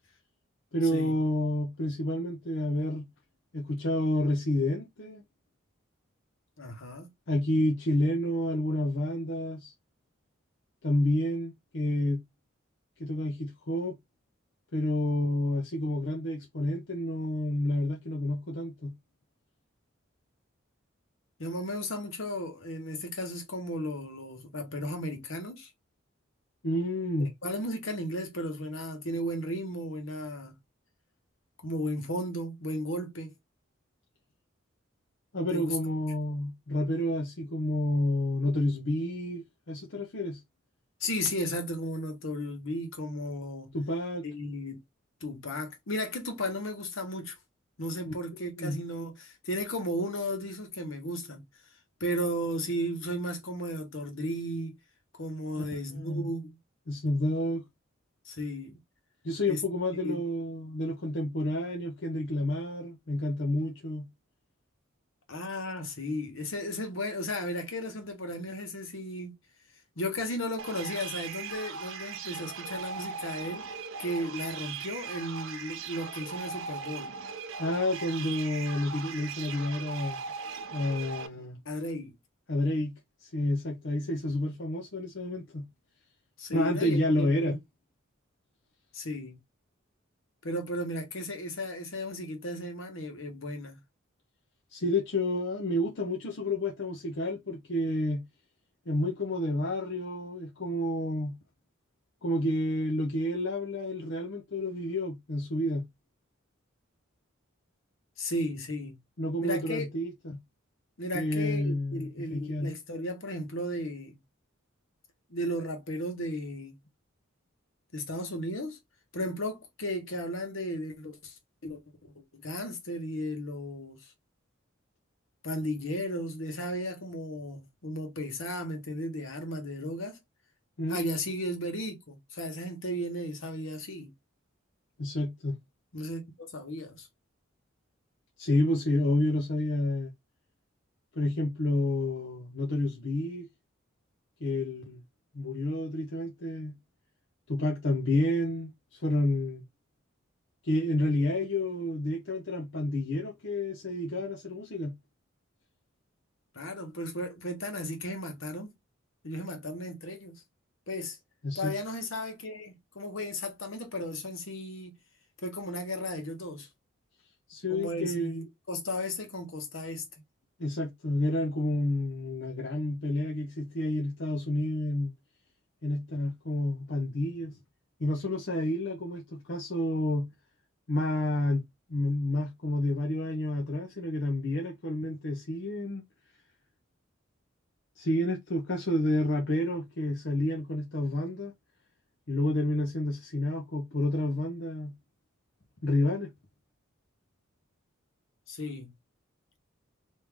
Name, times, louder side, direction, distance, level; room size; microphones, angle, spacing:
voice 1, 0.7-3.1 3.5-5.2 7.3-9.7 10.8-12.2 13.0-14.0 14.7-18.9 26.6-27.3 35.3-40.4 43.7-44.3 48.1-48.2 48.6-48.8 55.6-55.7 55.9-56.3 56.9-57.6 59.2-64.1 77.6-80.2 80.7-81.6 82.5-82.9 83.2-85.7 86.5-87.6 94.7-98.3 98.9-101.4 102.2-105.9 109.2-110.4 111.1-112.7 130.8-131.0 135.0-135.6 138.4-140.1 141.2-143.5 144.4-145.0 145.3-146.8 147.5-149.6 150.6-155.0 161.4-161.8 167.5-168.3 170.6-175.1 175.8-177.5 178.0-180.3 180.9-181.6 181.9-186.0 188.0-191.5 192.3-194.9 195.8-196.3, left 1 dB, 60° left, 0.7 m, -29 dB
voice 2, 6.6-7.1 21.4-25.7 27.4-30.5 31.6-33.3 35.5-35.8 41.0-43.7 44.2-44.8 45.2-47.4 47.8-51.4 52.0-54.7 55.1-56.6 58.2-58.7 59.5-59.6 60.0-60.2 65.3-69.4 70.0-73.7 74.0-77.1 81.6-82.1 86.4-87.6 88.9-89.4 90.4-93.8 108.2-109.0 109.4-109.9 111.0-114.2 115.3-116.7 117.9-118.8 119.1-121.3 121.6-121.8 122.1-124.1 125.4-130.2 130.9-134.1 135.9-137.1 156.5-158.7 159.2-160.4 160.9-161.2 161.5-165.0 165.4-166.7 167.7-170.0 198.5-198.9, left 1 dB, 80° left, 1.2 m, -35 dB
sound 1, 70.6-81.3, right 5 dB, 75° right, 0.6 m, -39 dB
3.1 x 2.7 x 3.4 m
head